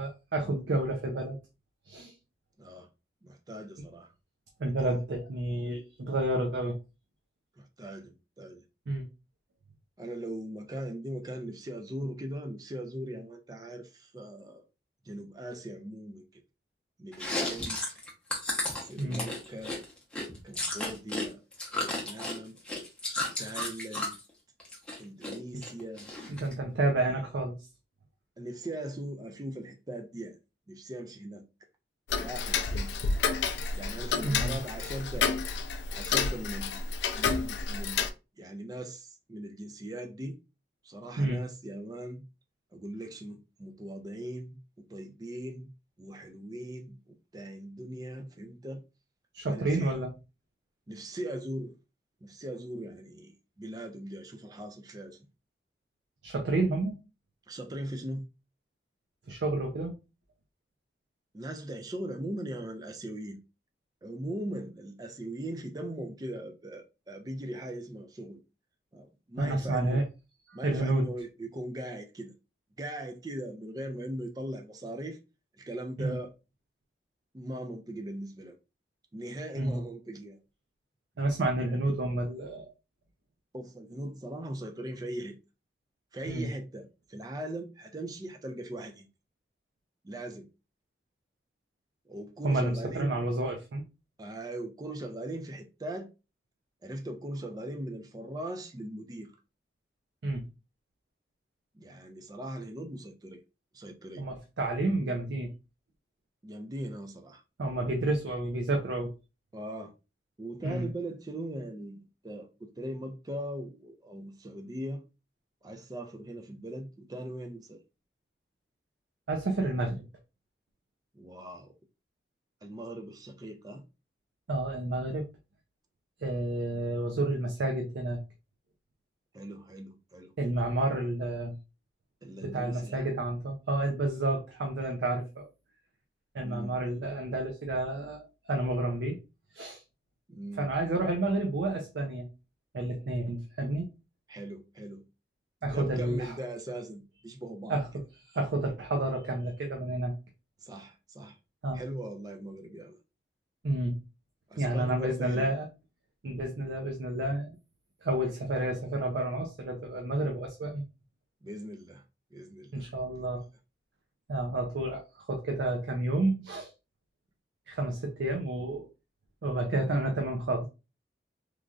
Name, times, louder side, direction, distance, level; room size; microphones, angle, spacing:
voice 1, 0.0-1.4 1.9-2.1 4.6-6.8 8.9-9.1 19.0-19.2 26.3-27.6 34.2-34.6 41.2-41.4 49.3-50.1 56.2-57.0 59.3-59.9 69.4-70.1 70.5-71.1 76.0-76.2 79.6-79.8 81.2-82.7 86.3-86.5 92.4-93.8 100.2-100.4 104.2-105.5 107.6-109.1 110.6-110.9 119.3-120.0 124.5-125.3 126.2-128.2 130.4-131.6 132.4-135.4 136.3-139.2 139.5-139.8 140.6-142.3 142.7-143.9 145.6-146.4 147.7-147.9 148.3-150.1 151.6-151.8 153.6-154.0 154.6-155.7 156.2-157.6 158.0-160.8 162.7-163.4 164.3-166.7 167.7-168.9 169.4-170.7, right 2 dB, 85° right, 0.5 m, -30 dB
voice 2, 2.6-2.9 3.2-4.1 4.8-5.0 7.6-8.6 10.0-14.6 15.0-16.4 17.0-17.8 18.8-19.8 20.4-21.4 21.8-22.6 23.4-24.1 25.0-26.1 28.4-30.4 30.7-31.4 32.2-33.2 33.7-35.3 35.9-38.1 38.4-40.4 40.8-42.2 42.7-45.7 46.0-48.8 49.4-49.9 50.9-51.7 52.2-55.3 57.5-58.3 61.3-63.4 64.0-68.4 68.9-70.0 70.5-72.3 72.8-75.2 75.6-76.3 77.3-78.6 79.1-80.4 83.5-85.4 86.1-89.1 90.0-90.5 92.1-93.2 94.2-96.1 96.8-99.3 101.7-103.4 103.7-104.2 106.4-107.4 109.5-109.9 110.4-115.0 115.6-117.8 121.1-121.7 122.6-123.8 129.3-130.3 132.2-133.1 136.4-136.8 140.3-140.7 144.3-145.0 145.6-147.8 150.6-151.4 151.7-153.0 154.5-155.5 161.4-162.0 162.3-162.9, right 1 dB, 20° right, 0.4 m, -40 dB
Chewing mastication, 17.1-21.3 21.5-24.2 24.6-25.3 25.6-26.5, left 2 dB, 5° left, 0.7 m, -33 dB
Tick-tock, 32.1-38.1, left 5 dB, 85° left, 0.4 m, -30 dB
3.1 x 2.3 x 2.4 m
head